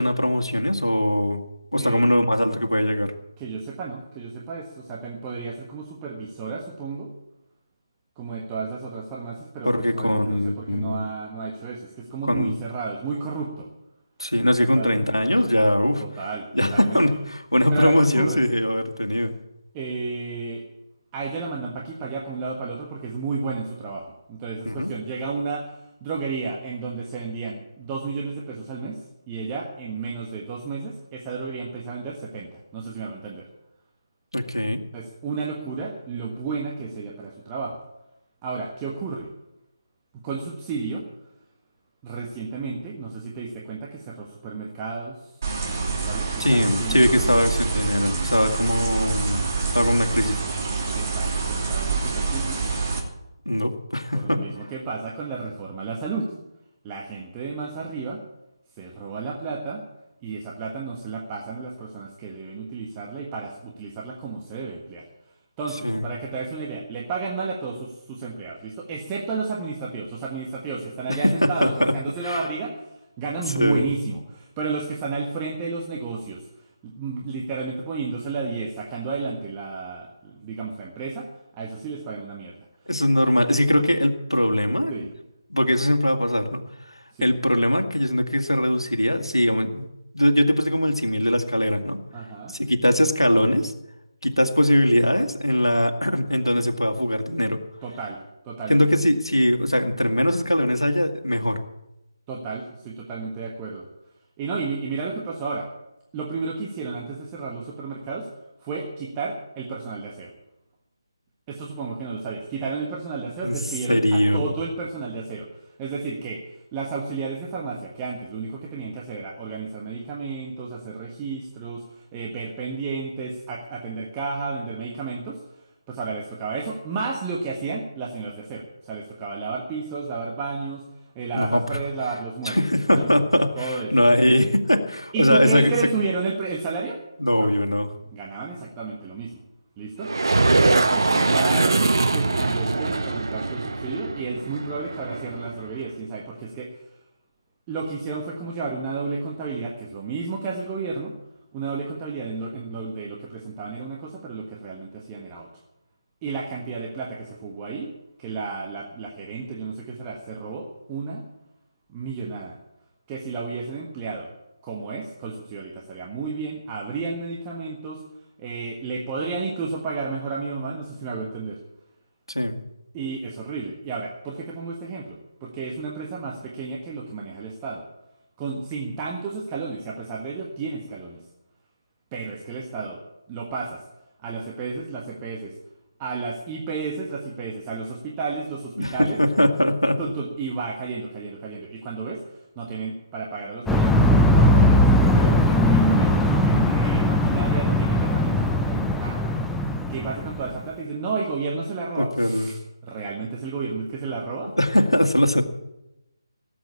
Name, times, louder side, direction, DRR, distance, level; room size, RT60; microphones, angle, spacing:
voice 1, 0.0-1.4 1.7-3.1 9.6-11.0 12.3-12.5 14.2-16.1 16.5-19.3 24.7-24.9 34.3-34.8 46.4-49.4 49.7-50.4 53.5-54.5 65.8-66.1 71.1-72.0 72.2-72.4 73.5-73.9 82.9-84.9 85.5-86.6 87.2-89.9 90.1-92.0 92.5-93.7 94.2-97.6 98.7-101.6 113.4-113.6 113.9-114.5 131.3-131.8 132.5-135.7 137.2-137.9 172.3-172.6 188.8-190.0 202.0-202.5 204.6-205.4, equal, 85° left, 5 dB, 1.9 m, -21 dB
voice 2, 3.4-7.1 8.2-13.7 14.7-15.0 16.0-17.0 17.7-18.4 19.7-20.6 21.1-29.0 29.3-33.5 34.9-37.8 38.4-39.3 40.2-41.0 42.0-45.3 46.0-47.3 50.9-52.6 54.1-56.3 56.8-58.2 58.8-59.8 60.2-65.1 65.6-72.9 73.2-81.3 81.5-82.5 83.7-83.8 84.9-85.1 87.1-87.3 92.1-92.5 97.8-98.2 98.4-98.9 102.3-103.9 104.4-105.7 106.1-108.3 108.6-110.3 111.5-116.4 116.7-130.9 131.1-133.1 133.6-133.9 135.1-137.0 137.4-137.5 138.1-139.4 139.8-140.1 140.7-146.9 147.7-151.1 151.5-155.5 156.2-157.9 158.2-161.2 161.9-162.6 163.1-164.3 164.6-168.0 168.4-171.6 172.9-177.8 178.4-181.2 182.1-183.0 183.3-183.8 184.2-185.6 186.0-189.2 190.0-199.3 199.9-204.5, right 4 dB, 15° right, -2 dB, 1.5 m, -32 dB
sound 1, 45.4-53.0, right 4 dB, 35° right, 2.7 m, -26 dB
sound 2, 140.0-145.7, right 3 dB, 55° right, 0.9 m, -22 dB
sound 3, 193.7-200.5, left 1 dB, 5° left, 0.5 m, -19 dB
17.5 x 7.9 x 8.4 m, 0.90 s
figure-of-eight pair, 155°, 2 cm